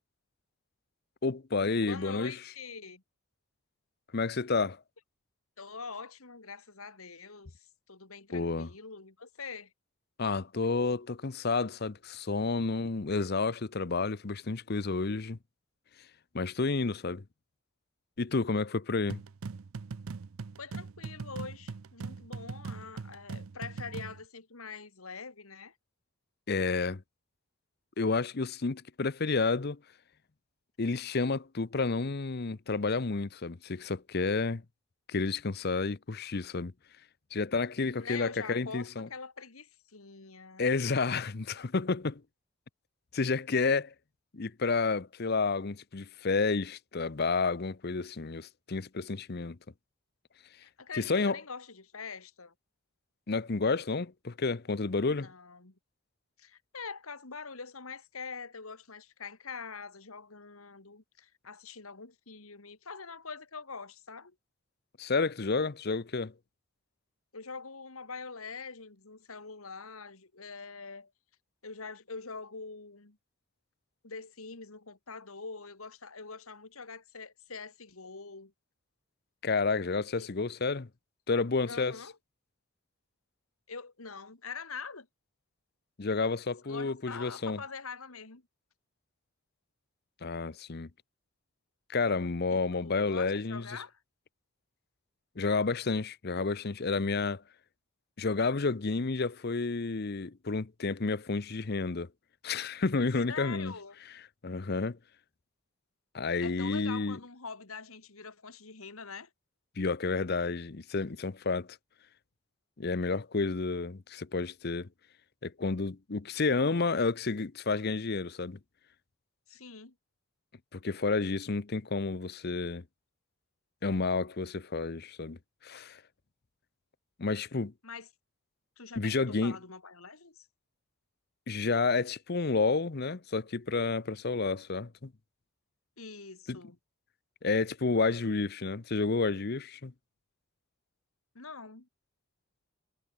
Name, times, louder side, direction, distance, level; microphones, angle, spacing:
voice 1, 1.2-2.4 4.1-4.8 8.3-8.7 10.2-15.4 16.3-17.2 18.2-19.2 26.5-27.0 28.0-29.8 30.8-34.6 35.1-36.7 37.3-39.1 40.6-42.2 43.1-43.9 44.3-49.6 51.0-51.4 53.3-55.3 65.0-66.3 79.4-80.9 81.3-82.0 86.0-87.6 90.2-90.9 91.9-93.8 95.4-97.4 98.2-102.1 102.4-103.7 104.4-105.0 106.1-107.2 109.8-111.7 112.8-114.9 115.4-118.6 120.7-122.8 123.8-125.4 125.6-126.0 127.2-127.7 129.0-129.6 131.5-135.1 136.5-136.6 137.4-139.9, left 4 dB, 45° left, 0.7 m, -30 dB
voice 2, 1.8-3.0 5.6-9.7 20.6-25.7 38.0-40.7 50.6-52.5 55.1-55.8 56.4-64.4 67.3-71.1 71.6-73.2 74.0-78.5 80.2-80.3 81.7-82.2 83.7-85.1 86.7-88.4 92.5-94.0 103.3-104.0 106.4-109.3 119.5-119.9 127.8-128.1 128.8-130.5 136.0-136.8 141.3-141.9, left 5 dB, 80° left, 2.2 m, -44 dB
sound 1, 19.1-24.2, right 4 dB, 75° right, 0.6 m, -41 dB
head